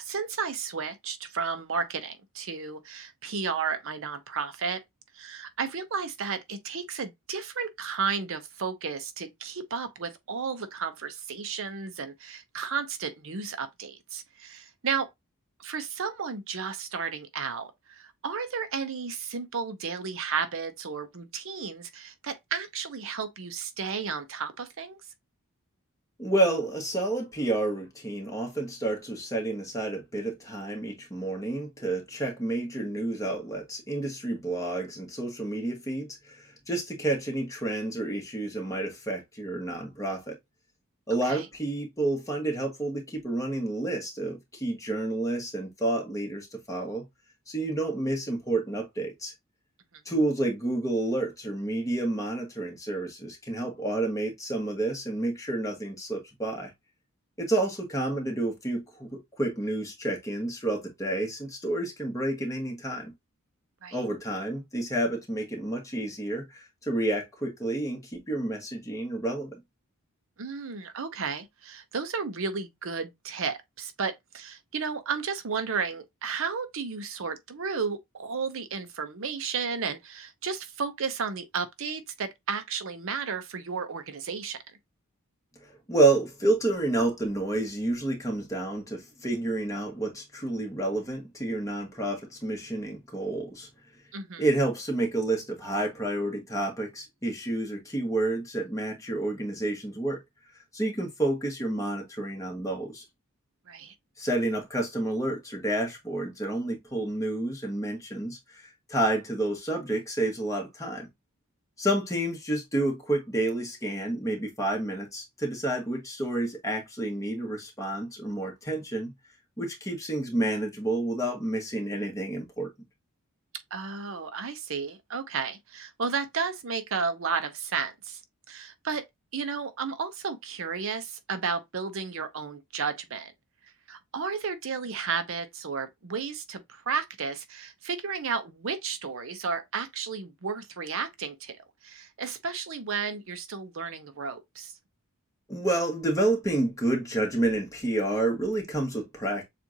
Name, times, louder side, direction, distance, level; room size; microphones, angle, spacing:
voice 1, 0.0-4.8 5.1-15.1 15.6-25.0 41.2-41.5 63.8-64.0 70.4-84.6 94.1-94.4 103.7-103.9 123.7-128.2 128.5-129.0 129.3-133.3 133.9-141.6 141.8-144.7, right 5 dB, 65° right, 0.7 m, -33 dB
voice 2, 26.2-40.4 41.1-47.0 47.5-49.3 50.0-56.7 57.4-63.1 63.9-69.6 85.9-93.7 94.4-100.2 100.7-103.0 104.2-111.1 111.8-119.1 119.6-122.7 145.5-149.4, right 2 dB, 15° left, 1.5 m, -29 dB
7.1 x 2.5 x 2.8 m
head